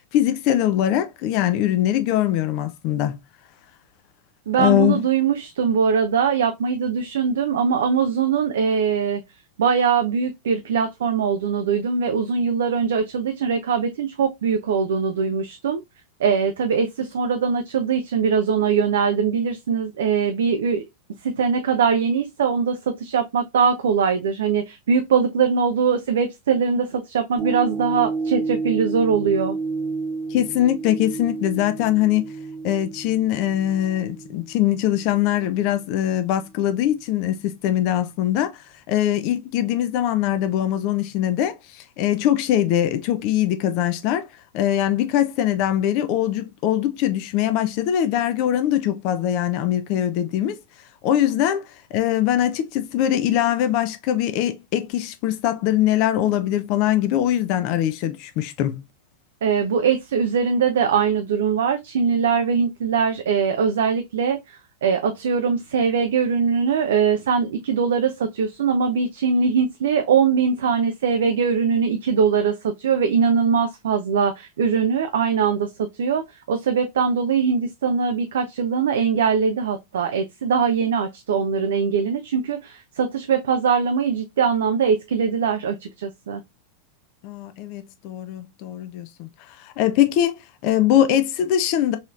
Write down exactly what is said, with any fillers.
Fiziksel olarak yani ürünleri görmüyorum aslında. Ben bunu Ee, duymuştum bu arada. Yapmayı da düşündüm ama Amazon'un eee bayağı büyük bir platform olduğunu duydum ve uzun yıllar önce açıldığı için rekabetin çok büyük olduğunu duymuştum. Eee tabii Etsy sonradan açıldığı için biraz ona yöneldim. Bilirsiniz eee, bir ü- site ne kadar yeniyse onda satış yapmak daha kolaydır. Hani büyük balıkların olduğu web sitelerinde satış yapmak biraz daha çetrefilli zor oluyor. Kesinlikle kesinlikle zaten hani e, Çin e, Çinli çalışanlar biraz e, baskıladığı için e, sistemi de aslında e, ilk girdiğimiz zamanlarda bu Amazon işine de e, çok şeydi, çok iyiydi kazançlar. E, yani birkaç seneden beri olduk, oldukça düşmeye başladı ve vergi oranı da çok fazla yani Amerika'ya ödediğimiz. O yüzden e, ben açıkçası böyle ilave başka bir e- ek iş fırsatları neler olabilir falan gibi o yüzden arayışa düşmüştüm. E, bu Etsy üzerinde de aynı durum var. Çinliler ve Hintliler e, özellikle e, atıyorum S V G ürününü e, sen iki dolara satıyorsun ama bir Çinli Hintli on bin tane S V G ürününü iki dolara satıyor ve inanılmaz fazla ürünü aynı anda satıyor. O sebepten dolayı Hindistan'ı birkaç yıllığına engelledi hatta Etsy. Daha yeni açtı onların engelini. Çünkü satış ve pazarlamayı ciddi anlamda etkilediler açıkçası. Aa, evet doğru doğru diyorsun. Ee, peki e, bu Etsy dışında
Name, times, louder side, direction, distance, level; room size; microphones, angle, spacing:
voice 1, 0.1-3.1 4.6-5.0 30.3-32.2 32.6-38.6 38.9-41.6 42.0-44.3 44.5-50.6 51.0-51.6 51.9-58.8 87.2-89.3 89.8-92.0, left 11 dB, 45° left, 0.5 m, -22 dB
voice 2, 4.5-9.2 9.6-15.8 16.2-20.8 21.2-29.6 59.4-75.7 76.0-86.4, right 6 dB, 60° right, 0.4 m, -21 dB
sound 1, 27.4-35.8 36.3-36.4, right 4 dB, 25° right, 0.8 m, -31 dB
4.0 x 3.1 x 2.4 m
figure-of-eight pair, 90°, 0 cm